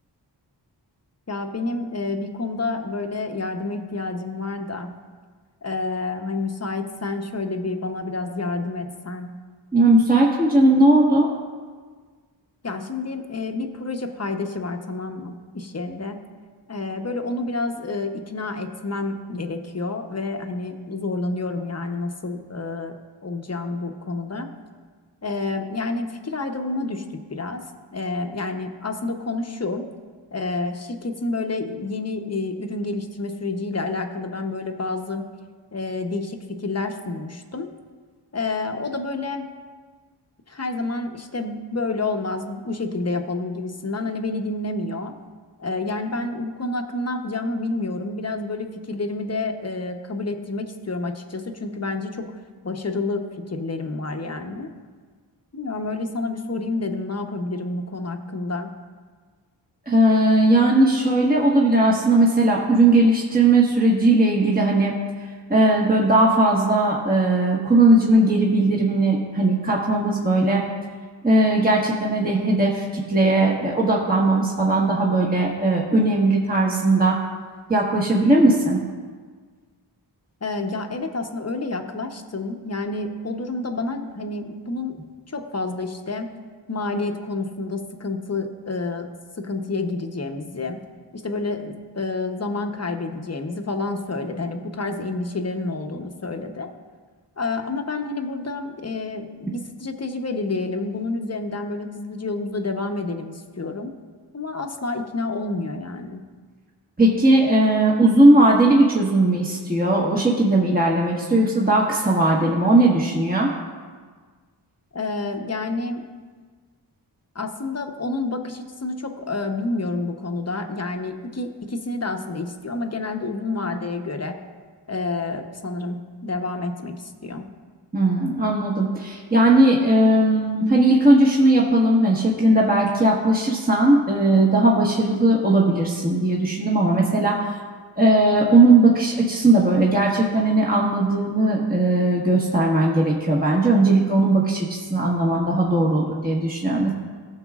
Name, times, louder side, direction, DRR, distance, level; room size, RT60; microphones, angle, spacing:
voice 1, 1.3-4.9 5.6-9.3 12.6-16.2 16.7-22.9 23.2-24.5 25.2-27.6 27.9-29.9 30.3-35.3 35.7-37.7 38.3-39.5 40.5-45.1 45.6-52.2 52.6-54.7 55.5-58.7 80.4-85.0 85.3-86.3 86.7-89.1 89.4-90.8 91.1-96.7 97.4-103.9 104.3-106.2 114.9-116.0 117.3-124.3 124.9-127.5, left 3 dB, 35° left, 5 dB, 0.9 m, -29 dB
voice 2, 9.7-11.3 59.9-64.9 65.5-70.6 71.2-77.2 77.7-78.8 107.0-113.5 127.9-137.4 138.0-146.9, right 2 dB, 20° right, -3 dB, 1.4 m, -18 dB
17.0 x 6.5 x 2.4 m, 1.5 s
cardioid pair, 45°, 44 cm